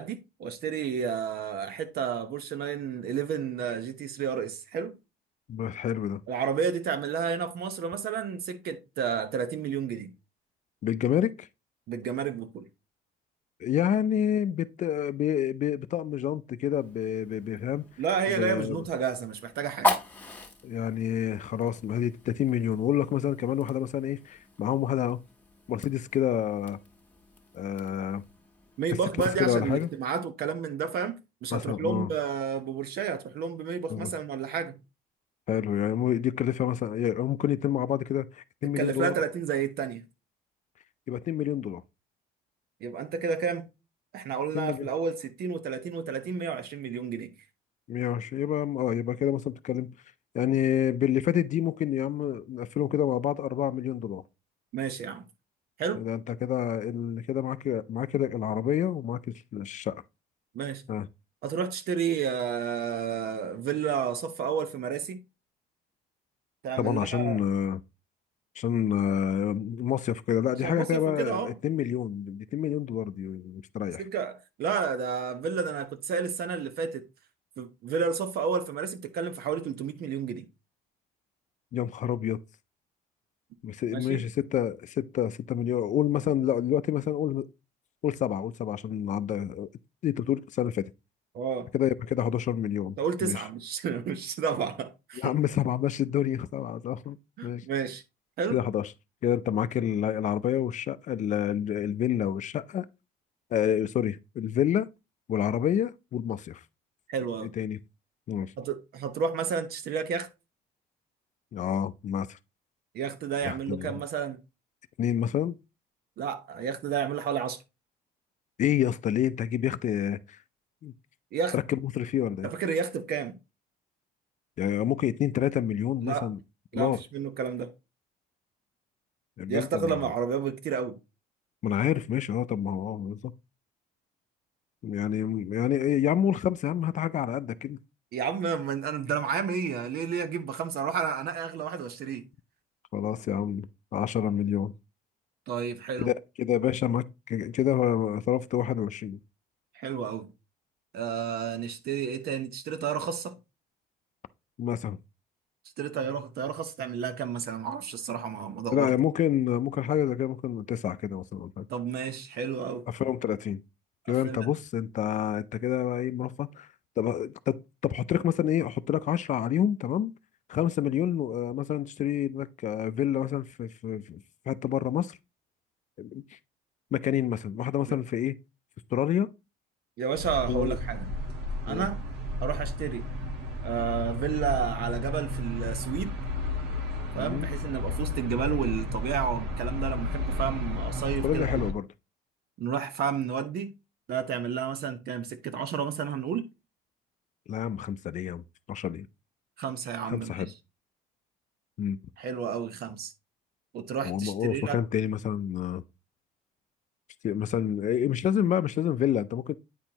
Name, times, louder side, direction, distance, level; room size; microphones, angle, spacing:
voice 1, 0.0-5.0 6.3-10.1 11.9-12.7 18.0-19.9 28.8-34.8 38.8-40.1 42.8-43.7 44.1-47.3 54.7-55.2 55.8-56.0 60.5-60.8 61.4-65.2 66.6-67.4 70.6-71.6 74.0-77.1 77.6-80.5 83.9-84.2 91.3-91.7 93.0-95.3 97.4-98.0 98.4-98.6 107.1-107.5 108.6-110.3 112.9-114.4 116.2-117.6 121.3-121.5 122.4-123.4 126.0-126.3 126.7-127.7 129.5-131.0 138.1-142.3 145.5-146.1 149.7-150.3 150.9-153.4 155.8-158.9 161.7-162.8 164.1-164.4 177.9-178.0 180.0-181.1 181.7-182.0 182.4-183.1 183.6-186.1 187.1-191.5 192.6-193.7 194.1-196.5 199.6-200.5 202.2-203.1 203.7-204.8, right 7 dB, 65° right, 1.0 m, -31 dB
voice 2, 5.5-6.2 10.8-11.5 13.6-17.8 18.3-18.8 20.6-25.2 25.7-26.8 27.5-28.2 29.4-29.9 31.5-32.1 33.9-34.1 35.5-39.1 41.1-41.8 44.5-44.9 47.9-49.9 50.3-54.2 56.0-60.0 60.9-61.1 66.8-67.8 68.6-74.0 81.7-82.4 83.6-87.5 88.0-89.7 90.0-90.9 91.7-93.4 95.2-97.2 97.4-97.6 98.5-98.9 99.2-102.9 103.5-104.9 105.3-106.6 107.4-107.8 108.3-108.5 111.5-112.4 113.4-113.9 115.0-115.6 118.6-120.4 120.8-120.9 121.5-122.5 124.6-126.4 126.7-127.0 129.4-130.0 131.6-133.3 134.8-137.8 142.9-144.7 146.0-149.2 154.6-155.0 158.7-161.7 162.9-163.6 164.1-166.7 167.0-170.1 170.5-175.2 176.0-176.4 176.9-178.4 178.9-179.3 180.5-180.8 181.7-181.9 187.1-187.5 191.2-191.9 197.5-199.1 200.1-200.5 201.8-202.0 204.0-205.8 207.2-209.5, left 10 dB, 45° left, 0.4 m, -28 dB
Fire, 16.7-30.0, left 1 dB, 10° left, 1.3 m, -38 dB
sound 1, 180.2-191.7, left 1 dB, 85° right, 1.5 m, -32 dB
9.1 x 4.3 x 2.9 m
cardioid pair, 110°, 17 cm